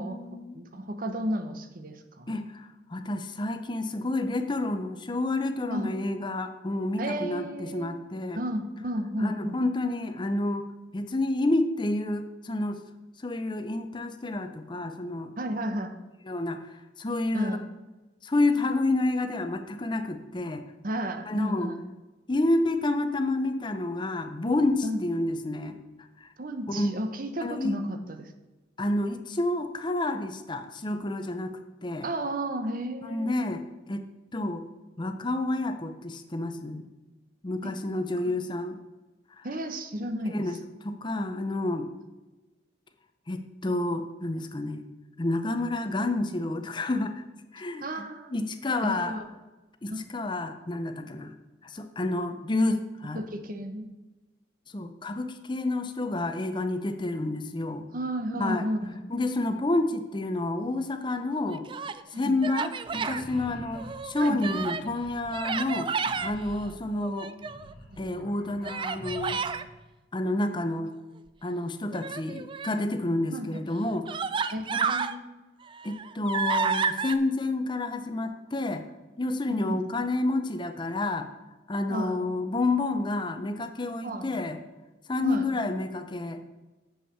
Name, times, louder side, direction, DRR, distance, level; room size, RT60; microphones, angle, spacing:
voice 1, 0.0-0.6 2.3-8.4 9.2-10.7 10.9-12.8 13.2-15.3 16.3-17.5 18.2-20.6 21.3-21.7 22.3-25.8 26.2-26.3 26.7-27.0 27.4-27.7 28.8-32.1 33.0-34.0 34.3-34.6 35.0-36.8 37.4-38.8 39.4-39.5 40.3-41.9 43.3-44.8 45.2-47.2 47.5-48.0 48.3-49.2 49.8-51.3 51.6-53.2 54.7-57.8 58.4-58.6 59.1-61.6 62.1-65.9 66.2-67.3 68.0-69.4 70.1-70.9 71.4-74.0 74.7-74.9 75.8-78.8 79.2-81.3 81.7-84.6 85.1-86.4, left 2 dB, 25° left, 8 dB, 0.5 m, -29 dB
voice 2, 0.5-2.4 5.7-5.9 7.0-8.0 8.4-9.6 15.4-15.9 17.3-17.6 20.8-21.8 24.8-25.0 26.4-28.3 32.0-33.5 37.6-38.4 39.4-40.4 47.8-48.3 48.8-49.3 49.9-50.0 53.1-53.9 57.9-59.0 62.1-62.3 64.2-64.4 68.0-68.3 73.3-73.5 74.5-75.3 79.4-79.8 81.9-82.3 84.0-84.3 85.2-85.5, right 1 dB, 50° right, 7 dB, 0.9 m, -33 dB
Human voice, 61.4-62.0 62.4-63.2 63.7-64.9 65.3-66.3 66.9-67.7 68.6-69.6 71.9-72.8 73.5-73.6 74.1-75.1 75.6-77.1, right 5 dB, 25° right, 0.3 m, -31 dB
sound 1, 62.8-69.6, equal, 55° left, 2.0 m, -46 dB
7.3 x 5.6 x 7.1 m, 1.2 s
head